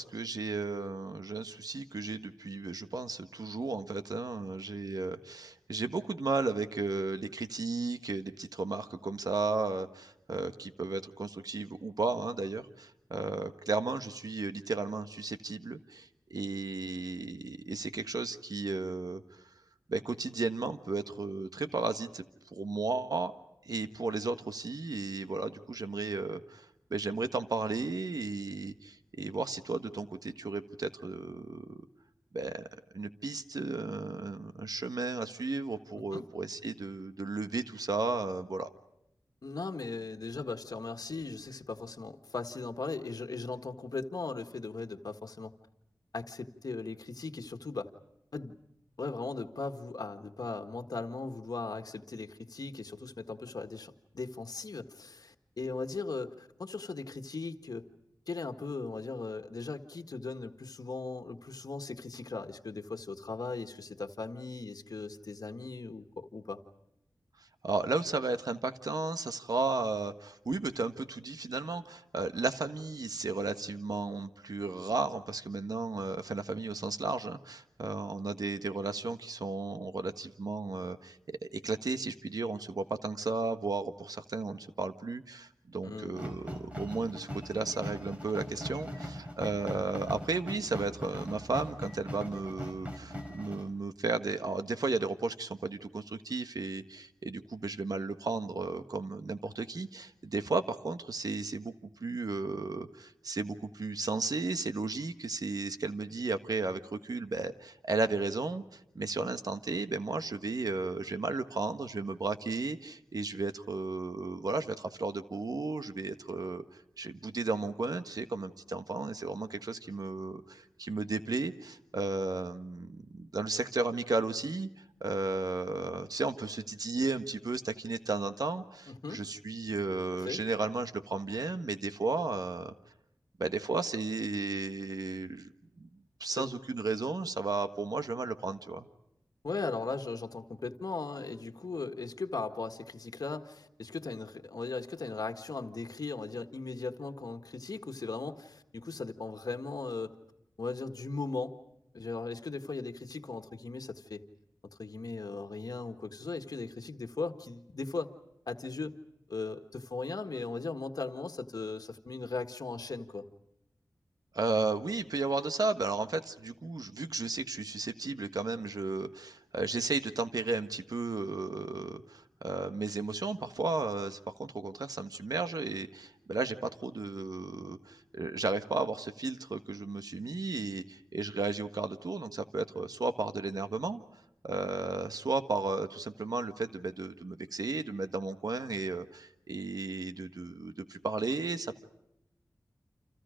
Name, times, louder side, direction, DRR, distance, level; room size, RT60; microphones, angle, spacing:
voice 1, 0.0-19.2 19.9-22.2 22.5-23.3 23.6-31.9 32.3-32.7 32.9-38.7 67.6-101.7 102.0-116.6 117.0-124.7 125.0-132.7 133.4-135.5 135.8-135.9 136.2-138.9 164.3-176.6 176.8-184.0 184.4-191.8, right 3 dB, 65° right, 9 dB, 1.5 m, -34 dB
voice 2, 39.4-45.5 46.1-47.9 48.3-48.6 49.0-57.9 58.3-66.6 85.8-86.2 128.9-129.2 130.2-130.4 136.4-136.5 139.4-150.1 150.6-151.5 151.9-154.2 154.8-158.1 158.5-158.9 159.3-163.3, left 3 dB, 65° left, 6 dB, 1.7 m, -38 dB
civil war music, 86.2-93.7, equal, 20° right, 4.8 m, -41 dB
29.5 x 27.5 x 5.1 m, 0.83 s
wide cardioid pair, 75°, 7 cm